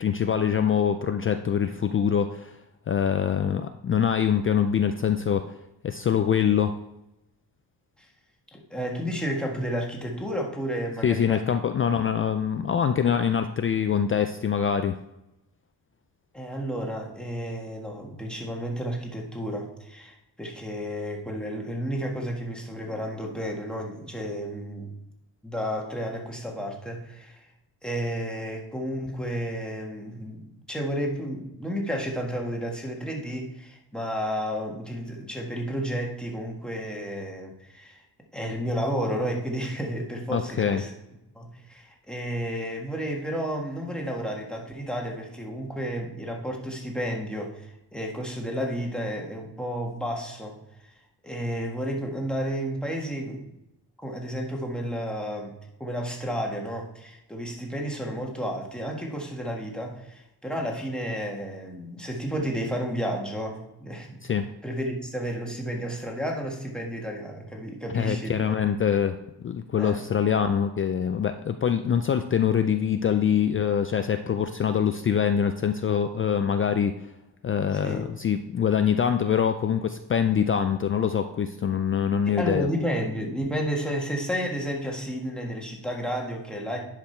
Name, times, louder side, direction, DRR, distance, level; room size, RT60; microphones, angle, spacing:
voice 1, 0.0-2.6 2.9-5.5 5.8-6.8 11.0-15.0 40.3-40.8 64.2-64.4 67.9-69.2 69.4-77.1 77.4-82.7, left 8 dB, 35° left, 8 dB, 0.4 m, -24 dB
voice 2, 8.5-11.5 16.3-24.9 25.4-27.5 27.8-38.0 38.3-40.9 41.3-51.0 51.2-53.6 54.0-55.5 55.8-68.6 69.8-70.0 77.7-78.1 82.2-86.8, equal, ahead, -1 dB, 1.6 m, -32 dB
10.5 x 5.0 x 4.4 m, 0.90 s
cardioid pair, 115°, 39 cm